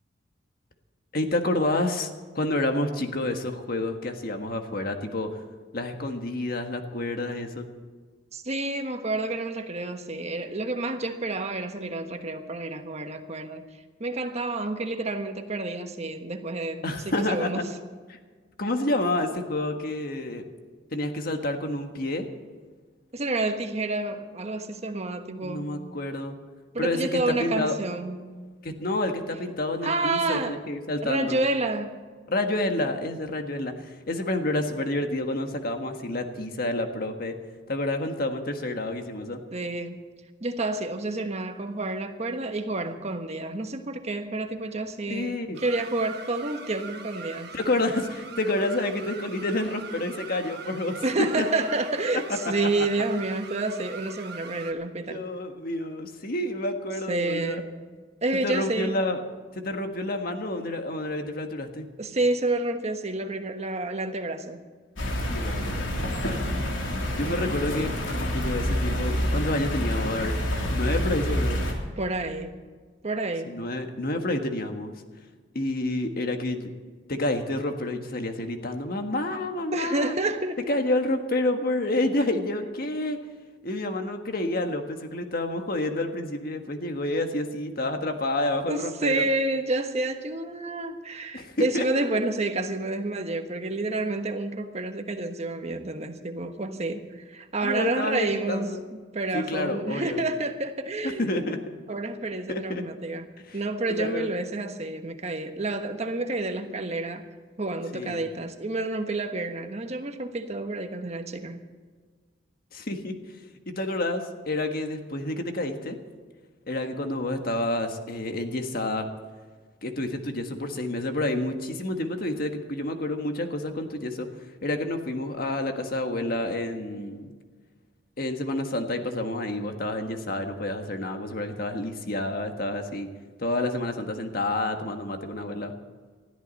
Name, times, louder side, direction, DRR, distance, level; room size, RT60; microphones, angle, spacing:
voice 1, 1.1-2.1 2.3-5.3 5.7-7.7 16.8-17.6 18.1-18.2 18.6-20.4 20.9-22.3 25.4-26.4 26.8-27.7 28.6-31.4 32.3-37.3 37.7-39.4 45.1-45.6 47.5-51.0 51.4-51.5 55.1-57.6 58.4-59.2 59.5-61.9 65.3-66.6 67.2-67.9 68.3-70.4 70.7-71.7 73.5-74.9 75.5-76.7 77.1-80.1 80.7-83.2 83.6-89.1 91.3-92.2 97.6-98.8 99.3-100.2 101.2-101.6 102.5-102.8 103.5-103.6 103.9-104.3 107.9-108.2 112.7-113.1 113.7-116.0 116.7-119.1 119.8-124.3 124.6-127.3 128.2-133.1 133.4-135.7, left 1 dB, 50° left, 5 dB, 1.5 m, -29 dB
voice 2, 8.3-13.7 14.0-17.6 23.1-25.8 26.7-28.3 29.8-30.6 31.0-32.0 39.5-40.1 40.4-47.6 51.0-55.2 57.1-57.7 58.2-59.0 62.0-64.6 67.2-67.5 72.0-72.6 73.0-73.5 79.7-80.7 88.7-101.5 101.9-107.3 107.6-111.6, right 2 dB, 35° right, 6 dB, 1.3 m, -29 dB
sound 1, 45.5-54.7, right 5 dB, 60° right, 1.4 m, -42 dB
sound 2, 65.0-71.7, equal, 90° left, 3.1 m, -27 dB
20.0 x 13.5 x 4.2 m, 1.5 s
head